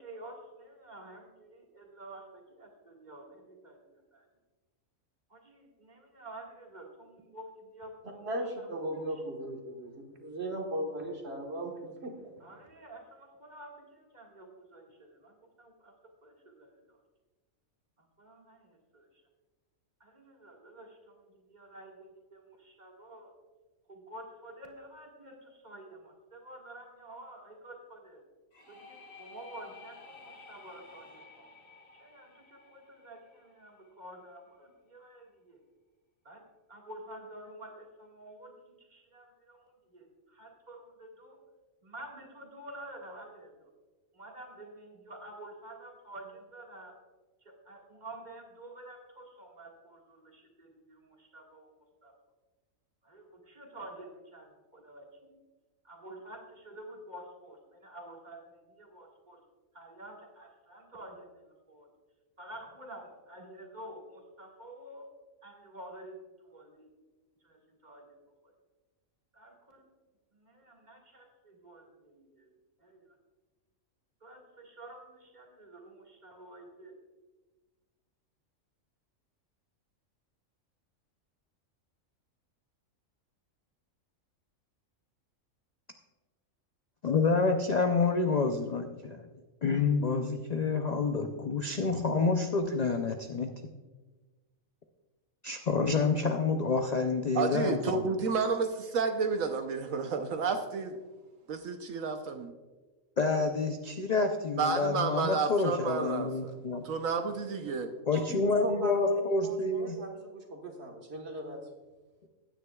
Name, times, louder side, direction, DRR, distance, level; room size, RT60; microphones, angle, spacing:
voice 1, 0.0-4.3 5.3-9.1 12.4-17.0 18.0-19.2 20.0-23.4 23.9-28.2 28.7-31.5 31.9-35.6 36.2-41.4 41.8-43.7 44.1-47.0 47.4-52.2 53.0-55.4 55.8-59.4 59.7-61.9 62.4-65.1 65.4-66.9 67.4-68.5 69.3-69.9 70.3-72.5 72.8-73.2 74.2-77.0, right 1 dB, 30° right, 0 dB, 1.9 m, -50 dB
voice 2, 8.2-12.3 108.1-111.6, equal, 50° right, 2 dB, 1.7 m, -38 dB
sound 1, 28.5-34.2, left 4 dB, 70° left, 2.0 m, -53 dB
voice 3, 87.0-89.2 89.6-93.5 95.4-98.0 103.2-106.9 108.1-110.0, left 4 dB, 50° left, 5 dB, 0.5 m, -28 dB
voice 4, 97.3-101.0 101.5-102.5 104.6-106.6 106.8-107.9, right 5 dB, 75° right, 6 dB, 1.1 m, -31 dB
15.5 x 9.7 x 2.3 m, 1.2 s
omnidirectional pair, 1.4 m